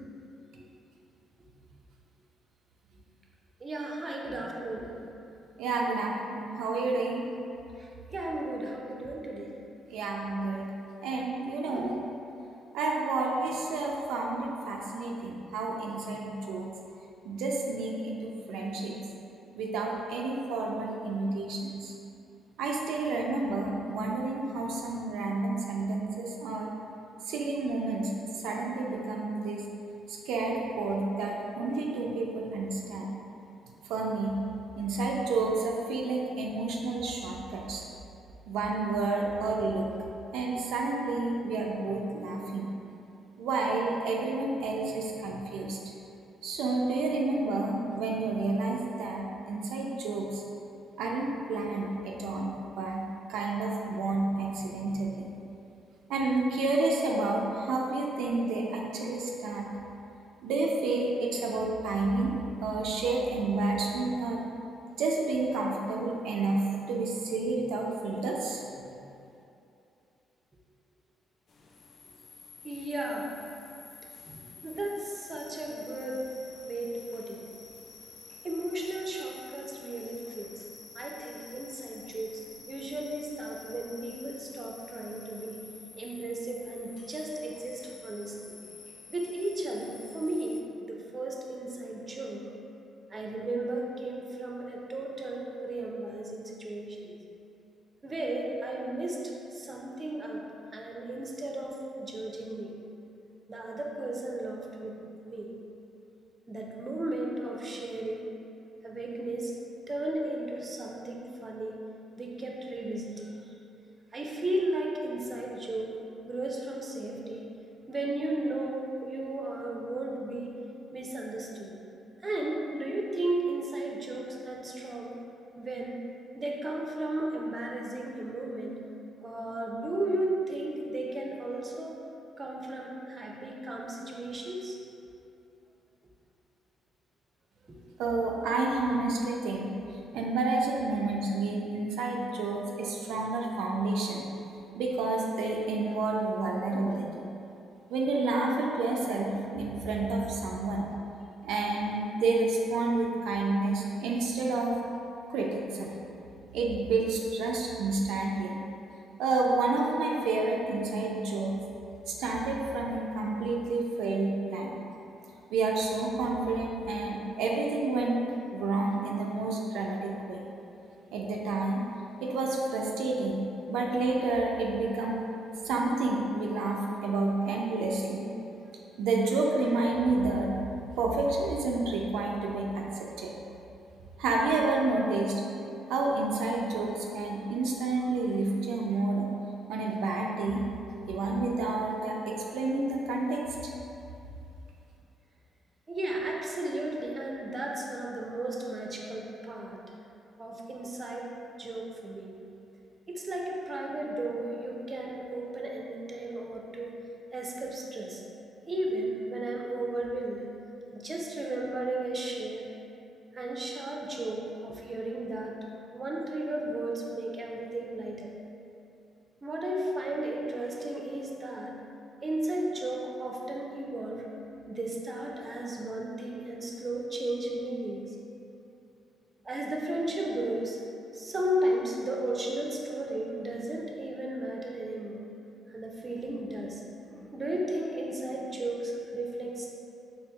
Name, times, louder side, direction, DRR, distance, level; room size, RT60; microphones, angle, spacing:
voice 1, 3.6-5.0 7.8-9.5 11.6-12.0 72.6-73.3 74.2-76.2 76.6-77.4 78.4-80.6 80.9-82.4 82.7-85.6 86.0-88.3 89.1-90.6 90.9-92.4 93.1-97.1 98.0-100.5 100.7-102.7 103.5-105.0 105.2-105.5 106.5-108.3 108.8-109.5 109.9-111.8 112.2-113.2 114.1-115.9 116.2-117.5 117.9-120.5 120.9-121.8 122.2-125.1 125.6-126.0 126.3-128.8 129.2-132.0 132.4-134.8 137.7-137.8 195.9-199.8 200.4-201.3 201.6-202.3 203.1-206.9 207.3-208.2 208.7-210.4 210.9-212.7 213.3-215.6 215.9-218.3 219.4-221.8 222.2-224.3 224.7-228.1 229.4-230.8 231.1-235.2 235.7-239.7, right 1 dB, 30° right, -1 dB, 0.5 m, -34 dB
voice 2, 5.6-7.2 9.9-10.7 11.0-11.9 12.7-16.7 17.2-19.0 19.6-21.9 22.6-26.7 27.3-29.7 30.1-33.2 33.8-34.4 34.8-37.8 38.5-39.9 40.3-42.7 43.4-45.8 46.4-50.4 51.0-53.0 53.3-55.3 56.1-59.7 60.4-62.4 62.6-64.4 65.0-66.6 66.9-68.6 138.0-139.7 140.1-144.3 144.7-147.1 147.9-150.9 151.4-154.7 155.3-156.0 156.5-158.6 159.2-161.6 162.1-164.7 165.5-168.2 168.5-170.4 171.1-171.8 172.2-175.2 175.6-178.2 179.0-180.5 181.0-183.4 184.2-185.4 185.9-189.3 189.7-190.6 191.1-193.7, right 3 dB, 90° right, -1 dB, 0.3 m, -30 dB
sound 1, 71.5-90.6, left 4 dB, 55° left, 0.4 m, -50 dB
4.2 x 3.2 x 2.3 m, 2.7 s
cardioid pair, 90°, 0 cm